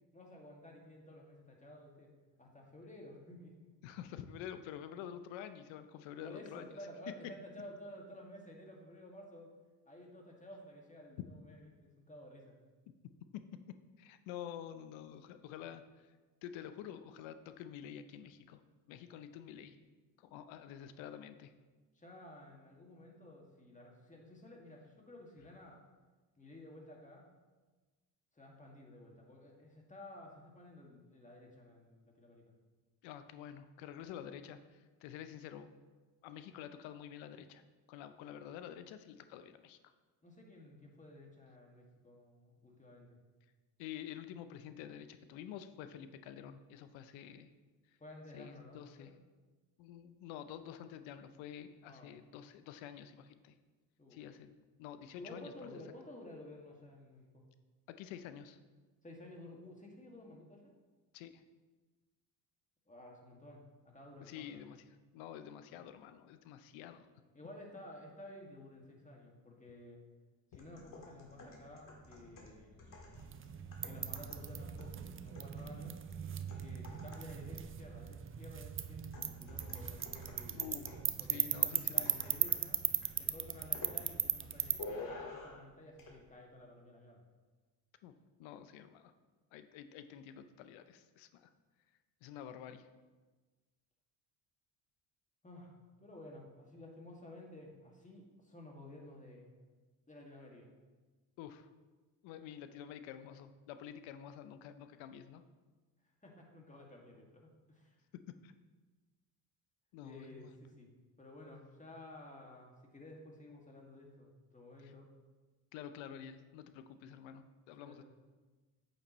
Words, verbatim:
No vas a aguantar y tienen todos los meses tachados, ¿viste? Hasta febrero. Hasta febrero, pero febrero del otro año y se van con febrero Por del otro eso, año, así. claro, van a estar tachados todos, todos los meses, enero, febrero, marzo, ahí todos tachados hasta que llega el nuevo mes, ¿viste? Es un cago de risa. No, no, no, oja- ojalá, te, te lo juro, ojalá toque un Milei aquí en México. México necesita un Milei, como, ah, desesperadamente. Ya en algún momento, si la red social, si sale, mira, yo creo que si gana Milei de vuelta acá, se va a expandir de vuelta, porque eh, se está, se está expandiendo el- la derecha en Latinoamérica. Ah, qué bueno, que regrese a la derecha. Te seré sincero, a México le ha tocado muy bien la derecha. Con la, con la verdadera derecha sí le ha tocado bien a México. No sé quién, quién fue de derecha en México últimamente. Eh, el último presidente de derecha que tuvimos fue Felipe Calderón, y eso fue hace Fue antes de seis, AMLO, ¿no? Fue. doce, mm, no, do- dos antes de AMLO, fue hace Ah, doce, doce años, imagínate. uh. Sí, hace, no, dieciocho Igual, años ¿cuánto para ser dura? ¿Cuánto exacto. dura el gobierno allá en México? Aquí seis años, ¿Seis años dura? Uh, ¿seis años dura un mandato allá? sí, Ah, es un montón. Acá duran sí, cuatro. demasiado. No, es demasiado, hermano, es demasiado. Igual está, está bien que duren seis años, porque si no, después pasa como pasa acá, que, que los mandatos duran tan poco, son cuatro años, que se cambia de derecha a izquierda, derecha a izquierda, después es un quilombo terrible. Uh, Porque sí, te no, sí, ponen sí, planes sí. de derecha, se cortan a la mitad y empiezan los planes de izquierda, se cortan a la mitad y así se cae toda la economía a la mierda. Uh, no, sí, hermano. Ahí, ahí, ahí te entiendo totalidad. Es, es una, es una barbarie. Ah, pero bueno, así lastimosamente, así son los gobiernos de, de Latinoamérica. Uf, mi mi Latinoamérica hermoso. La política hermosa, nunca, nunca cambies, ¿no? Nunca va a cambiar eso. No, Eh, sí, hermano. sí. Pero bueno, ya si querés después seguimos hablando de esto, otro momento. Claro, claro, Ariel. No te preocupes, hermano. Hablamos Dale.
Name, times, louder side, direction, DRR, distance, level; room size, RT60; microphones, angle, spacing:
voice 1, 0.1-2.1 2.4-3.7 6.2-9.5 9.9-12.6 21.9-25.8 26.4-27.3 28.3-32.5 40.2-43.2 48.0-49.2 51.9-52.1 54.0-54.2 55.2-57.5 59.0-60.7 62.9-64.6 67.3-70.0 70.5-72.8 73.8-76.0 76.6-80.6 81.2-82.8 83.2-87.2 95.4-95.8 96.0-99.5 100.1-100.7 106.2-108.0 110.0-110.9 111.2-115.1 117.7-118.0, left 1 dB, 15° left, 0 dB, 2.0 m, -53 dB
voice 2, 3.8-6.7 13.3-13.4 13.7-15.8 16.4-18.6 18.9-19.8 20.3-21.5 33.0-35.7 36.2-37.6 37.9-39.8 43.8-47.5 48.3-49.1 49.8-53.5 54.1-54.5 54.8-55.8 57.9-58.6 61.1-61.4 64.2-64.8 65.1-67.1 80.5-80.9 81.3-82.1 88.0-88.1 88.4-89.1 89.5-91.5 92.2-92.9 101.4-101.7 102.2-105.4 108.4-108.5 109.9-110.5 114.8-114.9 115.7-118.0, left 9 dB, 85° left, 11 dB, 0.7 m, -49 dB
sound 1, 70.5-77.6 79.1-81.1 82.0-82.7 83.0-83.2 83.7-84.0 84.8-85.7 86.0-86.2, left 2 dB, 45° left, 1.9 m, -51 dB
sound 2, 73.1-84.8, right 8 dB, 30° right, 0.5 m, -38 dB
8.4 x 7.1 x 3.0 m, 1.3 s
supercardioid pair, 60°, 45 cm